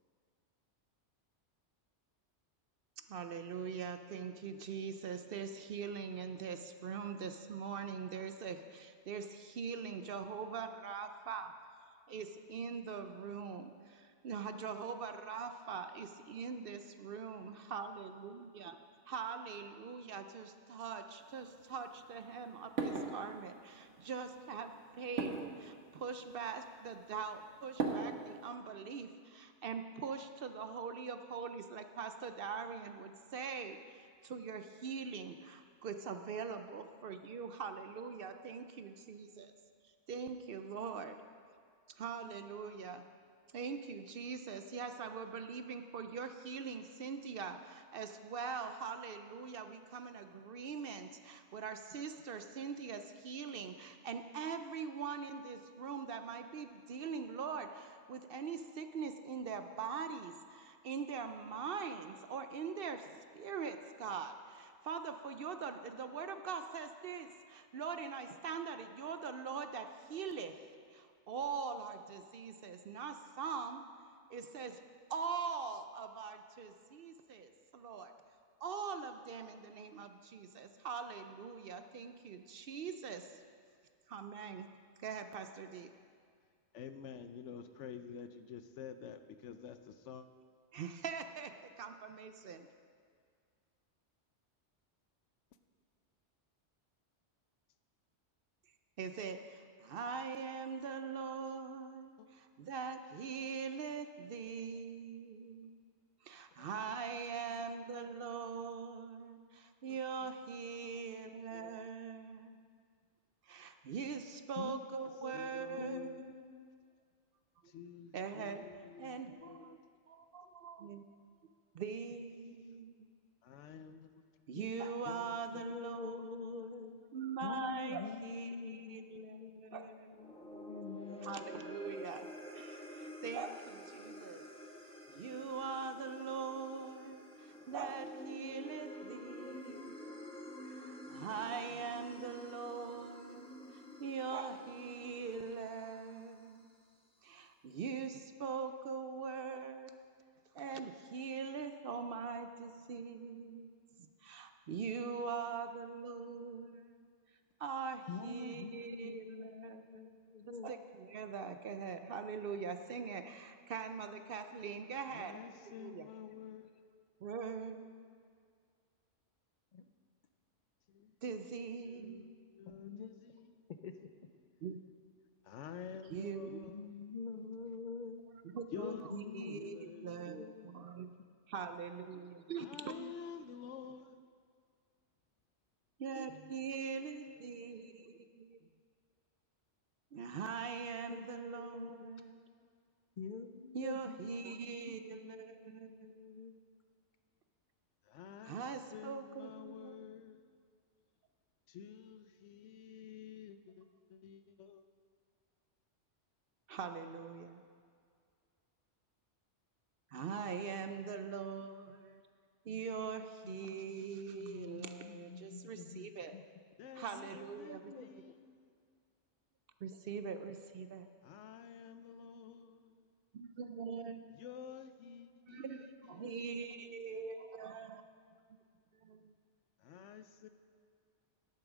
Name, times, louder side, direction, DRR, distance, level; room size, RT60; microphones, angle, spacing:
voice 1, 3.1-11.5 12.1-18.7 19.1-39.5 40.1-41.2 42.0-43.0 43.5-70.6 70.9-73.8 74.3-74.8 75.1-78.1 78.6-83.4 84.1-84.7 85.0-85.9 90.7-92.7 99.0-105.7 106.2-112.6 113.5-116.2 117.6-117.7 118.1-118.6 119.0-119.8 120.1-121.0 121.7-123.1 124.5-126.8 127.1-130.2 131.2-132.3 132.5-134.4 135.1-140.0 140.6-143.5 143.7-146.6 147.2-149.9 150.5-153.7 154.0-157.0 157.6-160.1 160.4-165.4 165.8-166.1 167.2-167.9 171.2-172.4 172.9-173.0 174.6-174.8 176.1-176.9 178.4-181.1 181.5-183.1 186.0-188.5 190.1-192.3 193.7-196.1 198.4-200.1 206.7-207.6 210.1-212.2 212.7-216.4 217.0-218.2 219.8-221.1 223.3-224.2 225.5-228.0 229.0-229.3, right 6 dB, 60° right, 8 dB, 0.7 m, -43 dB
sound 1, 21.2-28.5, right 4 dB, 85° right, 1.5 m, -43 dB
voice 2, 86.7-90.3 102.2-102.3 106.6-106.7 109.9-110.3 111.5-111.8 114.6-114.7 115.3-116.2 117.6-119.8 123.4-124.2 125.1-125.6 165.1-166.8 170.9-171.4 171.9-173.6 175.4-176.9 178.7-180.1 182.6-184.2 198.1-198.6 198.9-200.4 201.7-204.8 216.8-218.7 221.2-223.1 224.3-227.2 229.8-230.5, left 7 dB, 85° left, 10 dB, 1.0 m, -50 dB
voice 3, 115.8-116.7 124.6-124.8 125.4-127.0 127.4-131.6 158.1-160.7 169.7-169.8 172.7-173.1 173.8-174.1 176.7-178.2 178.7-180.7 191.1-192.2 193.2-196.6 213.4-216.4 217.9-218.1, left 5 dB, 55° left, 8 dB, 0.5 m, -46 dB
sound 2, 130.1-146.6, equal, 5° left, 1.0 m, -50 dB
10.5 x 8.6 x 6.2 m, 2.1 s
omnidirectional pair, 1.2 m